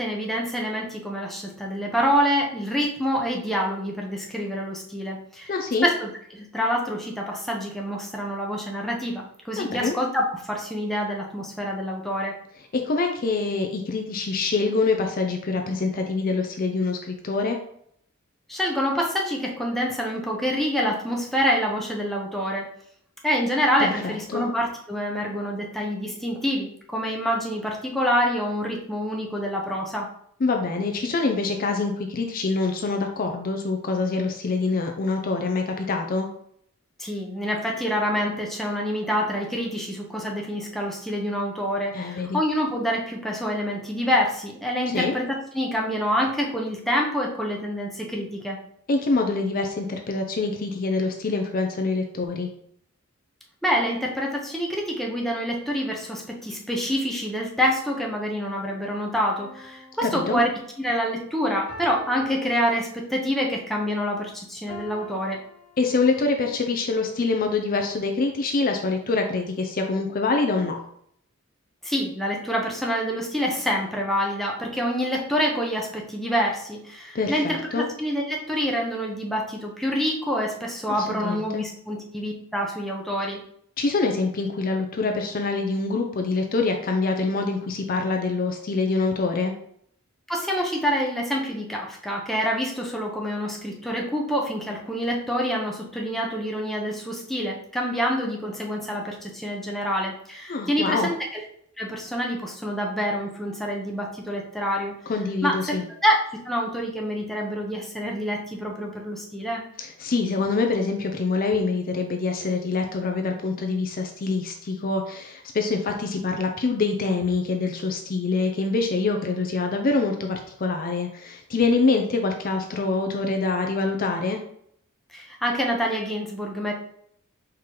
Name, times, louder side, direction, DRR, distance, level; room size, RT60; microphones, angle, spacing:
voice 1, 0.0-5.5 5.8-12.4 18.5-22.7 23.2-30.1 37.0-45.3 45.5-48.6 53.6-60.5 60.8-65.4 71.8-83.4 90.3-101.4 101.8-104.9 105.4-105.7 106.0-106.2 106.4-109.6 125.1-126.7, equal, ahead, -2 dB, 0.7 m, -26 dB
voice 2, 5.5-5.9 9.6-9.9 12.7-17.6 23.8-24.4 30.4-36.3 41.9-42.4 44.9-45.2 48.9-52.5 60.0-60.4 65.8-70.8 77.1-77.9 80.9-81.6 83.8-89.5 100.5-101.1 105.1-105.8 109.8-124.4, left 3 dB, 45° left, 4 dB, 0.5 m, -25 dB
sound 1, 59.4-60.7 61.7-63.4 64.7-66.4 67.0-67.2, left 2 dB, 65° left, 1.6 m, -44 dB
4.5 x 3.7 x 3.0 m, 0.68 s
head